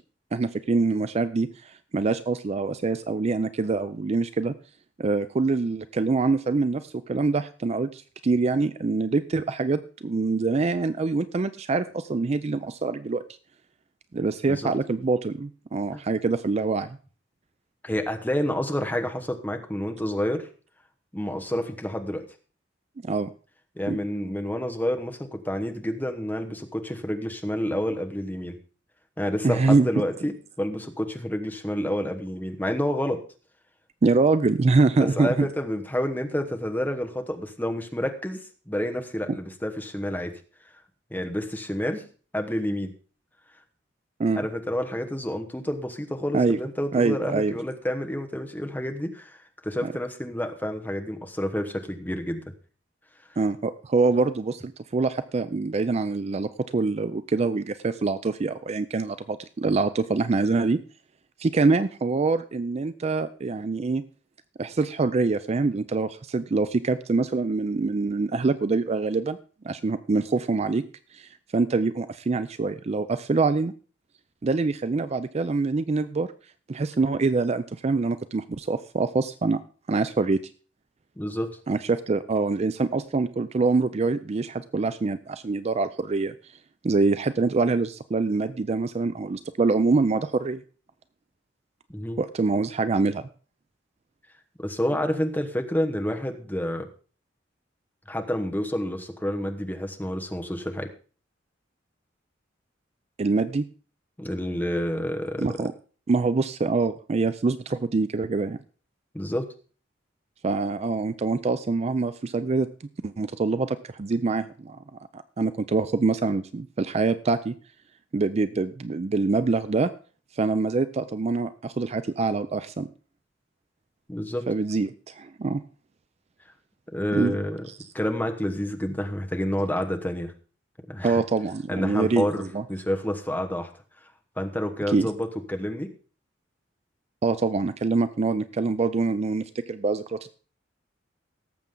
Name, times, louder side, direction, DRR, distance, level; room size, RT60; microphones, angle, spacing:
voice 1, 0.3-4.5 5.0-13.2 14.1-17.0 23.0-23.3 23.9-24.0 29.4-30.0 34.0-35.5 39.3-39.4 44.2-44.4 46.3-46.6 46.9-47.5 49.8-49.9 53.4-60.8 61.4-64.0 64.6-69.4 69.6-70.8 71.1-73.7 74.4-76.3 76.7-79.6 79.9-80.4 81.7-86.3 86.8-90.6 92.2-93.2 103.2-103.6 105.4-105.7 106.1-108.6 110.4-112.7 113.0-114.8 115.1-117.5 118.1-119.9 120.3-122.9 124.5-125.6 127.1-127.3 131.0-132.6 134.9-135.1 137.2-140.2, right 3 dB, 35° right, 13 dB, 0.4 m, -25 dB
voice 2, 17.8-20.5 21.1-22.2 23.8-28.5 29.2-30.3 30.6-33.2 35.0-38.4 38.7-40.4 41.1-42.0 42.3-42.9 44.4-52.4 81.2-81.5 91.9-92.2 94.6-96.9 98.1-100.9 104.2-105.7 109.1-109.4 124.1-124.4 126.9-127.7 127.9-130.3 130.9-131.2 131.7-133.7 134.4-135.9, equal, 10° left, 5 dB, 1.1 m, -29 dB
17.5 x 7.4 x 3.7 m, 0.39 s
head